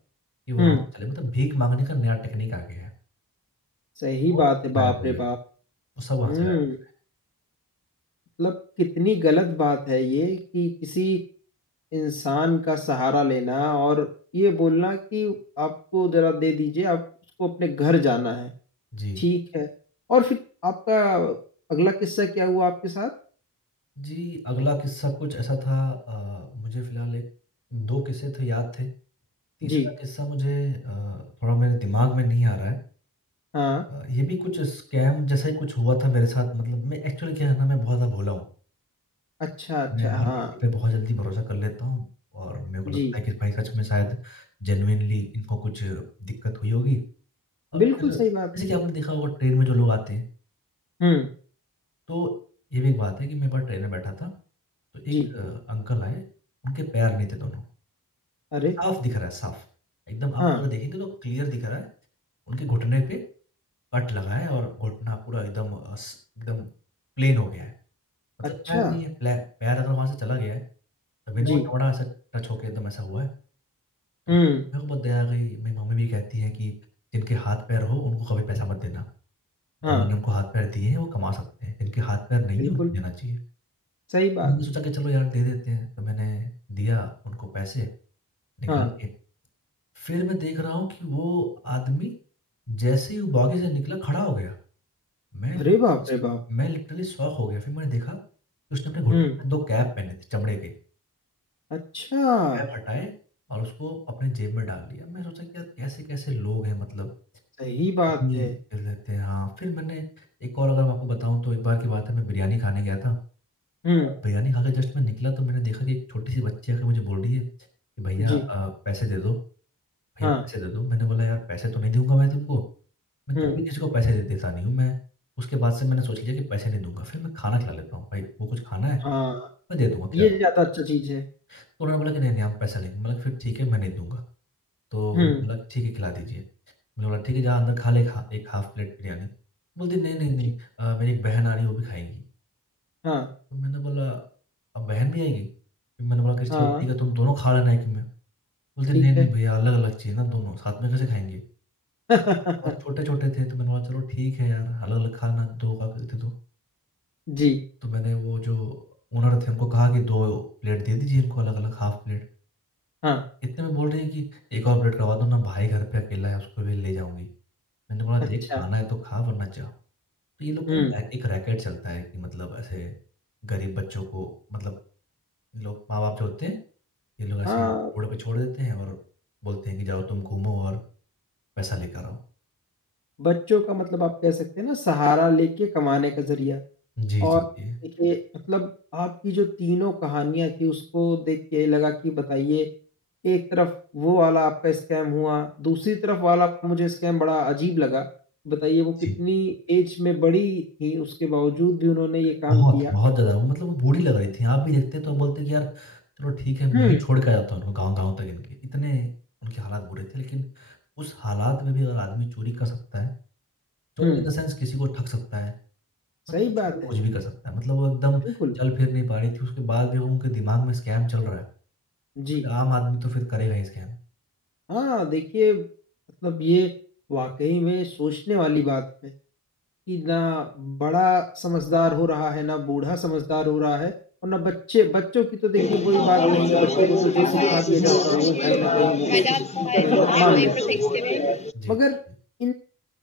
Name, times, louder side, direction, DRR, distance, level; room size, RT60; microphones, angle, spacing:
voice 1, 0.5-2.9 4.3-4.5 4.7-5.2 6.0-6.6 18.9-19.2 24.0-27.2 27.7-28.9 29.6-32.8 33.9-38.4 39.9-40.3 40.6-42.1 42.3-47.0 47.7-48.2 48.5-50.2 52.1-52.3 52.7-54.3 55.0-56.2 56.6-57.6 58.8-59.6 60.1-61.9 62.5-63.2 63.9-66.7 67.2-67.7 68.4-70.6 71.3-72.1 72.3-73.3 74.3-74.4 74.7-76.7 77.1-79.0 79.8-83.4 84.4-87.9 88.6-89.1 90.0-92.1 92.7-94.6 95.3-95.7 96.5-98.2 98.7-100.7 102.5-103.1 103.5-107.1 108.2-113.2 113.9-117.4 118.0-119.4 120.2-122.6 123.3-124.9 125.4-129.0 129.7-130.3 131.5-134.2 134.9-136.4 137.0-139.3 139.8-142.2 143.5-144.2 144.7-145.5 146.0-148.1 148.8-151.4 152.6-156.3 157.8-158.7 159.1-162.2 163.6-167.3 167.9-169.7 170.4-172.9 173.4-174.7 175.5-176.6 177.2-179.0 179.4-180.8 181.6-182.2 187.0-187.7 199.0-199.1 202.5-208.5 208.7-209.1 209.4-213.1 214.0-215.5 216.6-221.4 222.4-223.9 241.5-241.8, left 1 dB, 70° left, 3 dB, 5.7 m, -26 dB
voice 2, 4.0-5.4 6.2-6.8 8.4-11.2 11.9-14.1 14.3-17.0 17.4-18.5 19.1-19.7 20.1-21.4 21.7-23.1 29.6-29.9 33.5-33.8 39.4-40.5 42.8-43.1 47.7-48.5 51.0-51.3 55.1-55.3 58.5-58.8 60.4-60.6 68.7-69.0 71.4-71.7 74.3-74.6 79.8-80.1 82.6-82.9 84.1-84.5 88.7-88.9 95.5-96.4 99.1-99.4 101.7-102.6 107.6-108.5 113.8-114.1 118.2-118.4 120.2-120.4 123.3-123.5 129.0-129.5 130.1-131.2 135.1-135.4 143.0-143.3 146.5-146.8 148.9-149.3 152.1-152.7 157.3-157.6 163.0-163.2 168.5-168.6 170.7-170.9 177.4-177.9 183.2-186.6 187.2-187.4 187.8-188.2 188.5-192.7 193.2-198.1 198.4-202.9 206.7-207.0 214.0-214.2 216.3-216.9 218.2-218.5 222.2-222.5 224.7-225.6 226.2-226.7 227.1-229.1 229.9-233.9 234.2-239.5 239.8-240.8 241.7-242.0 242.4-242.5, left 3 dB, 90° left, 2 dB, 1.5 m, -23 dB
sound 1, 235.6-241.5, left 2 dB, 20° left, 0.5 m, -22 dB
16.0 x 7.2 x 6.3 m, 0.42 s
wide cardioid pair, 40°, 37 cm